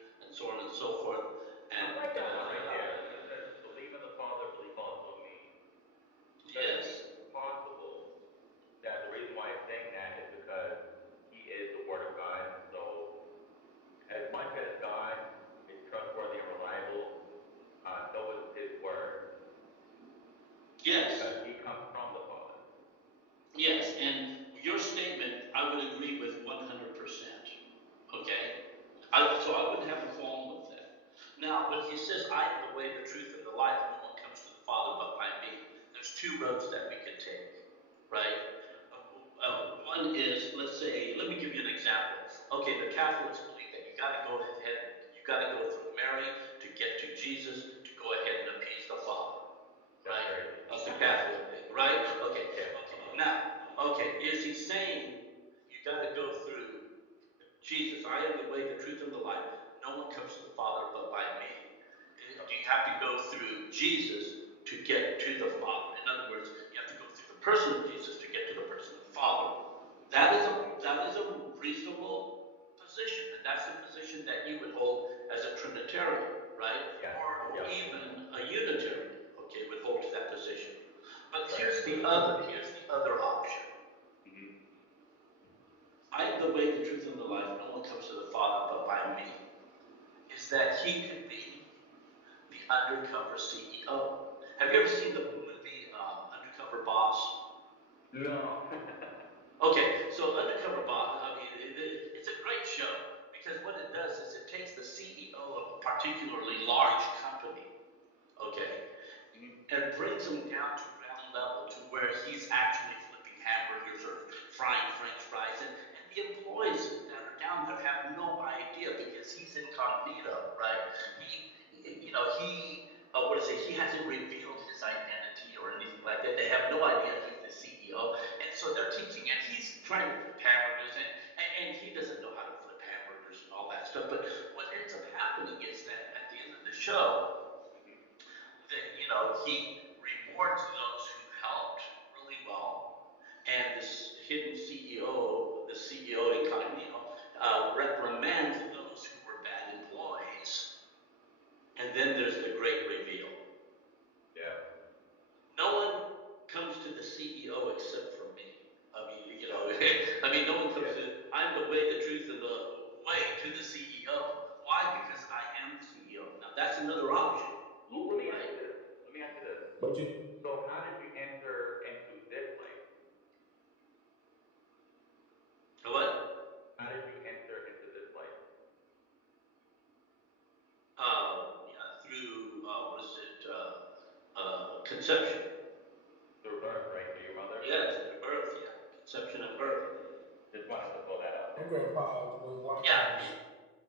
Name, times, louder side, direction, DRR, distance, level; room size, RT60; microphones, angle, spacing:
voice 1, 0.3-1.2 1.7-2.0 2.2-3.5 6.5-6.9 20.8-21.3 23.5-24.2 24.5-27.5 28.1-28.5 29.1-30.4 30.7-30.8 31.2-34.1 34.7-34.9 35.2-35.6 35.9-36.8 37.2-37.4 38.1-38.3 38.9-39.0 39.4-43.3 43.6-43.7 44.0-44.7 45.2-45.6 45.9-47.6 48.0-49.2 50.1-50.3 50.7-52.6 53.0-55.2 55.8-56.7 57.6-59.4 59.8-61.6 62.2-64.3 64.7-66.4 66.7-69.5 70.1-70.5 70.8-72.2 72.9-73.6 73.9-74.9 75.3-76.2 76.6-76.8 77.1-79.0 79.5-80.7 81.0-83.6 86.1-89.4 90.3-91.6 92.5-94.1 94.4-97.3 99.6-102.0 102.2-103.0 103.4-107.5 108.4-109.2 109.7-110.7 111.0-111.6 111.9-112.8 113.4-121.4 121.8-122.8 123.1-130.1 130.4-132.4 132.8-137.2 138.3-139.7 140.0-141.9 142.1-142.7 143.2-149.6 149.9-150.6 151.8-153.3 155.6-156.0 156.5-158.3 158.9-164.3 164.6-165.7 166.0-167.5 168.3-168.4 175.8-176.1 181.0-181.4 181.7-183.7 184.3-185.4 187.6-188.7 189.1-189.8 192.8-193.3, right 3 dB, 75° right, -1 dB, 1.0 m, -34 dB
voice 2, 1.9-5.5 6.5-6.9 7.3-8.0 8.8-10.8 11.3-13.0 14.1-15.2 15.9-17.1 17.8-19.2 21.2-22.4 38.3-38.4 42.9-43.0 50.0-50.6 50.9-51.0 52.5-52.8 62.3-62.5 77.0-77.1 77.5-77.7 81.5-81.7 84.2-84.5 98.1-99.1 109.3-109.5 137.9-138.0 154.3-154.6 159.4-159.6 160.8-160.9 164.9-165.0 167.9-168.7 169.0-169.6 170.4-172.7 176.8-178.3 186.4-187.6 189.6-189.8 190.5-191.7, left 2 dB, 30° left, -1 dB, 0.9 m, -41 dB
voice 3, 191.6-192.8, right 1 dB, 20° right, -2 dB, 0.5 m, -35 dB
4.7 x 2.5 x 3.3 m, 1.3 s
cardioid pair, 90°, 30 cm